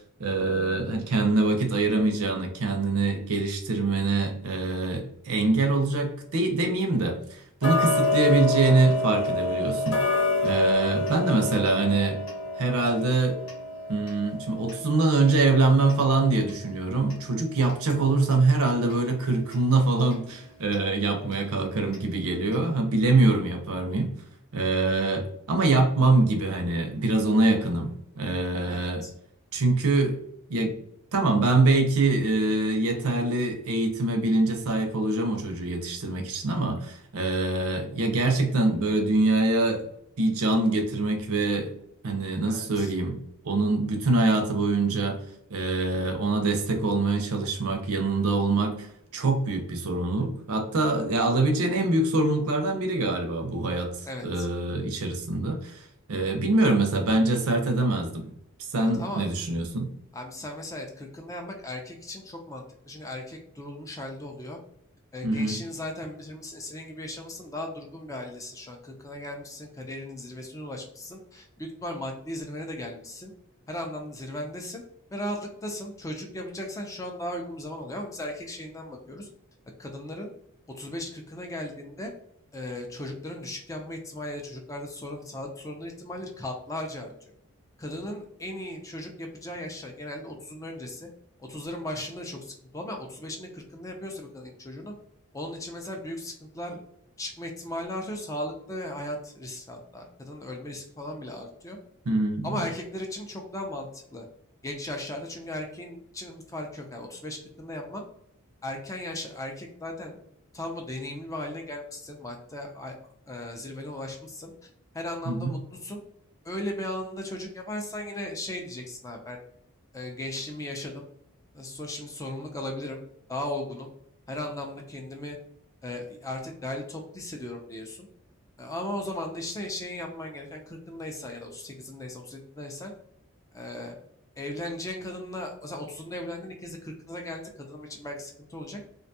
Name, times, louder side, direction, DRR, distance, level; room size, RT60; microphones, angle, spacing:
voice 1, 0.2-10.0 10.4-12.2 12.6-13.4 13.9-24.2 24.5-29.0 29.5-30.2 30.5-30.8 31.1-39.9 40.2-41.7 42.0-43.2 43.4-45.2 45.5-48.9 49.1-53.9 54.2-55.8 56.1-58.2 58.7-59.9 65.2-65.5 102.1-102.6 115.3-115.5, right 2 dB, 70° right, 4 dB, 0.5 m, -24 dB
Tick-tock, 7.6-18.5 18.9-19.0 19.5-19.6 20.1-20.2 20.7-20.8 21.3-21.4 21.9-22.0 22.5-22.6, left 2 dB, 65° left, 0.9 m, -29 dB
voice 2, 28.7-29.1 42.4-42.9 54.0-54.5 58.7-59.3 60.1-64.6 65.1-73.3 73.7-74.8 75.1-79.3 79.8-80.3 80.7-82.1 82.5-87.3 87.8-91.1 91.4-94.9 95.3-96.8 97.2-101.8 102.4-104.3 104.6-108.0 108.6-110.2 110.5-113.0 113.3-114.7 114.9-116.0 116.4-119.4 119.9-121.0 121.5-123.0 123.3-123.9 124.3-125.4 125.8-128.1 128.6-132.9 133.5-133.9 134.4-138.8, left 1 dB, 15° left, 2 dB, 0.3 m, -37 dB
2.5 x 2.2 x 2.6 m, 0.72 s
head